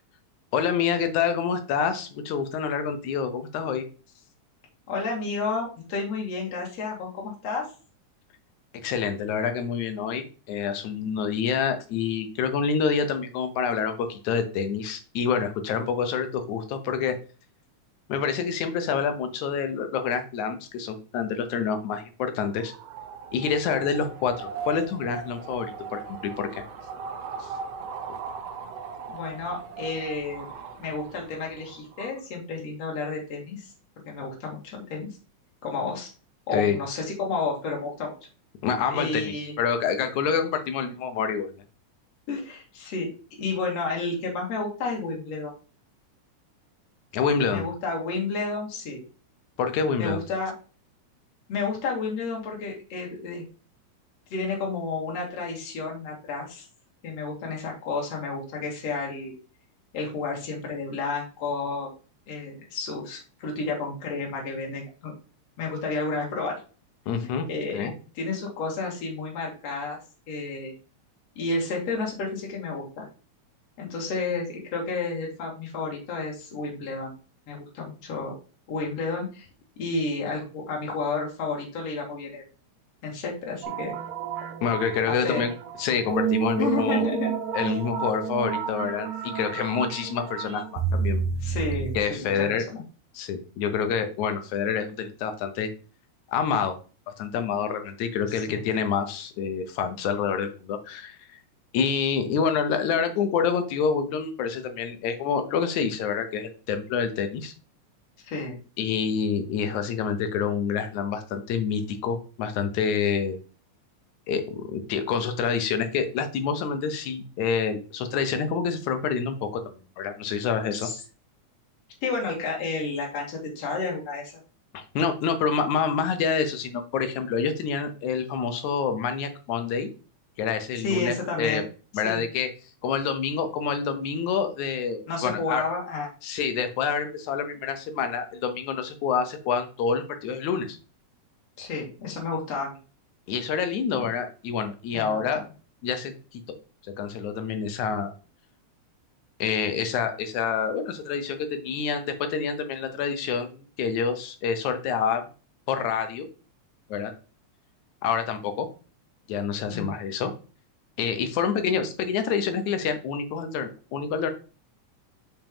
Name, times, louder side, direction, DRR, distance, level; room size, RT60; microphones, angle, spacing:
voice 1, 0.5-3.9 8.7-17.2 18.1-22.7 23.3-26.6 27.4-27.5 36.5-36.8 38.6-39.2 39.6-41.5 47.1-47.6 49.6-50.2 67.1-67.5 67.7-67.9 84.6-85.5 85.8-87.1 87.5-91.2 91.9-92.6 93.1-95.7 96.3-96.7 97.2-101.2 101.7-107.5 108.8-113.4 114.3-120.9 124.7-129.9 130.4-131.6 131.9-132.5 132.8-135.6 136.2-140.8 143.3-145.4 145.8-146.4 147.0-148.1 149.4-155.2 155.7-156.3 156.9-157.1 158.0-158.7 159.3-160.3 161.0-164.3, left 6 dB, 75° left, 8 dB, 2.3 m, -27 dB
voice 2, 4.9-7.7 29.1-30.5 30.8-33.6 34.1-35.2 35.6-36.1 36.5-38.1 38.9-39.5 42.3-43.1 43.4-45.5 47.5-49.0 50.0-50.5 51.5-53.5 54.3-56.7 57.0-59.3 59.9-61.9 62.3-65.1 65.6-66.6 67.5-67.9 68.2-70.0 70.3-70.7 71.4-73.1 73.8-77.1 77.5-78.3 78.7-79.5 79.8-82.4 83.0-83.9 85.1-85.4 86.6-87.3 87.6-87.8 91.4-92.3 92.7-92.8 98.3-98.6 108.2-108.6 120.7-121.0 122.0-124.3 130.8-131.6 132.0-132.2 135.1-136.1 141.6-142.8 144.9-145.2 159.7-159.9, left 3 dB, 60° left, -1 dB, 2.8 m, -31 dB
sound 1, 22.5-32.2, right 5 dB, 70° right, 1.8 m, -39 dB
sound 2, 83.6-92.0, right 6 dB, 85° right, 2.4 m, -30 dB
5.8 x 5.7 x 3.5 m, 0.36 s
omnidirectional pair, 3.4 m